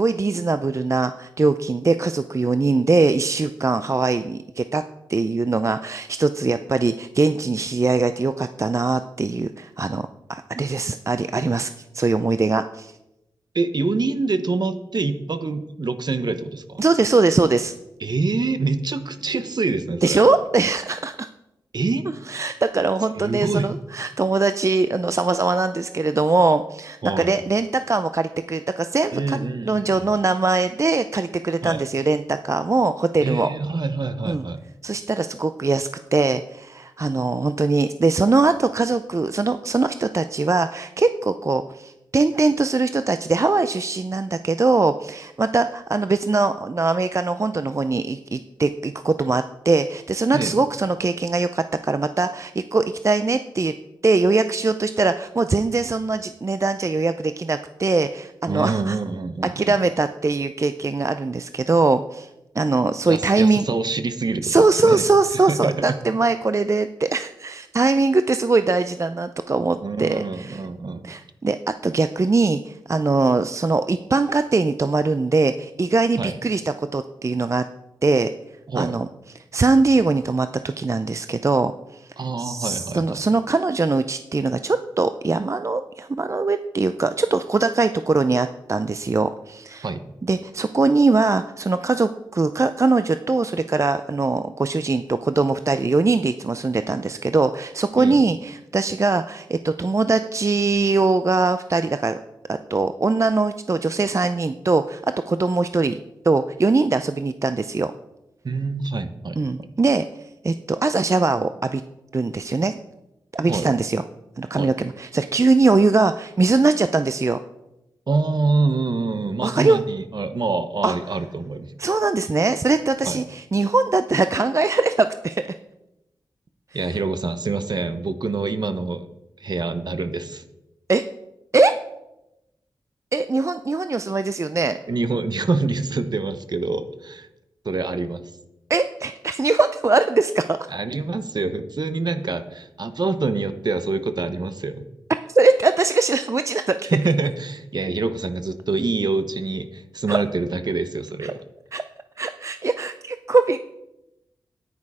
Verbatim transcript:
すごいリーズナブルな料金で家族よにんでいっしゅうかんハワイに行けたっていうのが一つやっぱり現地に知り合いがいてよかったなっていう、あの、ああれです。あり、あります。そういう思い出が。え、よにんで泊まっていっぱくろくせんえんぐらいってことですか？そうです、そうです、そうです。えー、めちゃくちゃ安いですね、でそしれ。ょえ、だから本当ね、すごい。その友達、あの、様々なんですけれども、なんかレ、はレンタカーも借りてくれたから、全い。部うん彼うん。女の名前で借りてくれたんはですよ。レンタカーもホテい。ルえー、も。はいはいはうん。いはい。そしたらすごく安くて、あの、本当に、で、その後家族、その、その人たちは結構こう、転々とする人たちでハワイ出身なんだけど、また、あの別の、あのアメリカの本土の方にい行っていくこともあって、で、その後すごくえその経験が良かったからまた行こう、行きたいねって言って予約しようとしたら、もう全然そんなじ値段じゃ予約できなくて、あう。うんの、うんうんうんうん。諦めたっていう経験があるんですけど、あの、そういうタイ安、安さミング、を知りすぎるってことそうそうですよね。そうそうそう。だって前これでって。タイミングってすごい大事だなとか思っうんうて。んうんうん。で、あと逆に、あの、その一般家庭に泊まるんで、意外にびっくはい。りしたことっていうのがあって、あはい。の、サンディエゴに泊まった時なんですけど、ああ、はいはその、いはい。その彼女の家っていうのがちょっと山の、山の上っていうか、ちょっと小高いところにあったんですよ。はい。で、そこには、その家族、か、彼女と、それから、あの、ご主人と子供ふたりでよにんでいつも住んでたんですけど、そこえに、私が、えっと、友達をがふたり、だから、あと、女の人、女性さんにんと、あと子供ひとりと、よにんで遊びに行ったんですよ。うん、はいはいうん。はい。で、えっと、朝シャワーを浴びるんですよね。浴びてたんはですよ。あのい。はい。髪の毛も。そしたら急にお湯が水になっちゃったんですよ。ああ、うんうんうん。まあ、わかりよ。たまに、あ、まあ、ある、ああ、ると思います。そうなんですね。それって私、はい。日本だったら考えられなくて。いや、ひろこさん、すいません。僕の今の部屋になるんです。えええ、日本、日本にお住まいですよね。日本、日本に住んでますけど、それあります。え日本でもあるんですか？ありますよ。普通になんか、アパートによってはそういうことありますよ。それって私が知らない無知なだけ。いや、ひろこさんがずっといいお家に住まれてるだけですよ、それは。いや、結構びっ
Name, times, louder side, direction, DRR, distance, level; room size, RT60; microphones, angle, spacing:
voice 1, 0.0-4.8 5.1-12.9 16.8-17.7 20.0-21.3 22.3-29.4 29.6-33.5 34.3-34.4 34.8-53.7 54.0-59.0 59.6-62.3 62.6-63.6 64.4-70.6 71.0-77.6 78.0-78.3 78.8-79.1 79.5-82.0 82.4-89.9 90.2-102.2 102.5-106.0 106.2-107.9 109.4-110.0 110.4-111.8 112.1-112.8 113.3-114.0 114.4-117.4 119.4-119.8 120.8-121.0 121.8-125.5 130.9-131.1 131.5-131.7 133.1-134.8 138.7-140.7 145.3-146.9 150.1-150.2 151.7-151.8 152.2-153.6, right 3 dB, 35° right, 11 dB, 0.5 m, -21 dB
voice 2, 13.5-16.8 18.0-20.2 21.7-22.0 23.2-23.7 27.0-27.3 29.1-30.1 31.6-31.8 33.2-34.6 50.3-50.5 58.5-59.8 63.0-65.0 65.3-66.0 69.8-71.1 76.2-76.3 78.7-78.9 82.2-83.2 89.8-90.0 98.0-98.2 108.4-109.7 113.5-113.7 114.6-114.7 118.1-121.7 123.0-123.2 126.7-129.1 129.4-130.4 134.9-137.3 137.6-138.2 140.7-144.9 146.8-151.4, right 3 dB, 55° right, 11 dB, 0.9 m, -26 dB
9.7 x 9.5 x 4.8 m, 0.92 s
cardioid pair, 45°, 8 cm